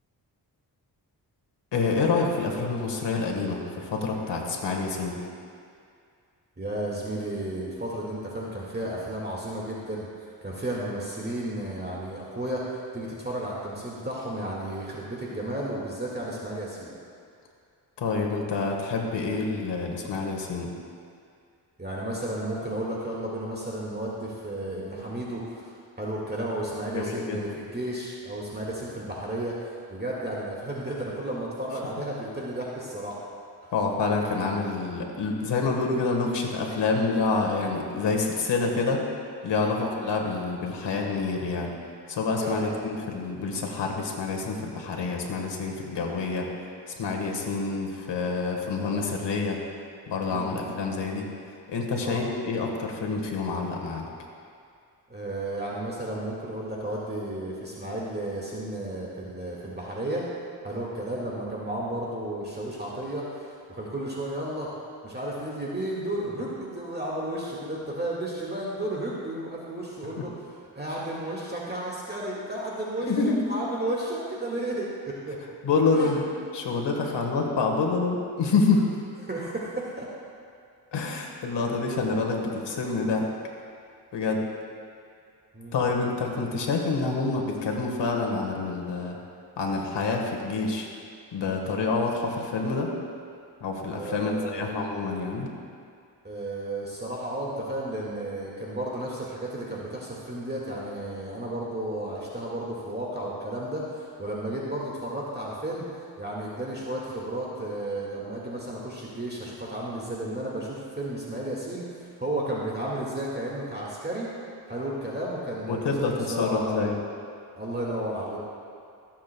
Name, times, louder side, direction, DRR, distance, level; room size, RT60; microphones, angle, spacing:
voice 1, 1.7-5.2 18.0-20.7 26.9-27.4 33.7-39.0 39.4-41.7 42.1-46.5 46.9-49.6 50.1-51.3 51.7-54.1 70.2-70.3 73.0-73.4 75.6-78.9 80.9-83.3 84.1-84.4 85.7-89.2 89.6-90.9 91.3-92.9 93.6-95.5 115.7-117.0, left 4 dB, 75° left, 0 dB, 1.4 m, -27 dB
voice 2, 6.6-10.1 10.4-16.9 21.8-33.2 39.6-39.8 42.3-42.7 50.3-50.5 52.0-52.2 55.1-60.2 60.6-64.7 65.0-70.3 70.7-75.4 75.9-76.1 77.0-77.2 79.3-80.1 85.5-85.8 94.0-94.7 96.2-105.9 106.2-114.3 114.7-117.0 117.6-118.4, right 1 dB, 20° right, -4 dB, 1.8 m, -33 dB
14.5 x 7.4 x 2.2 m, 2.3 s
supercardioid pair, 50°, 43 cm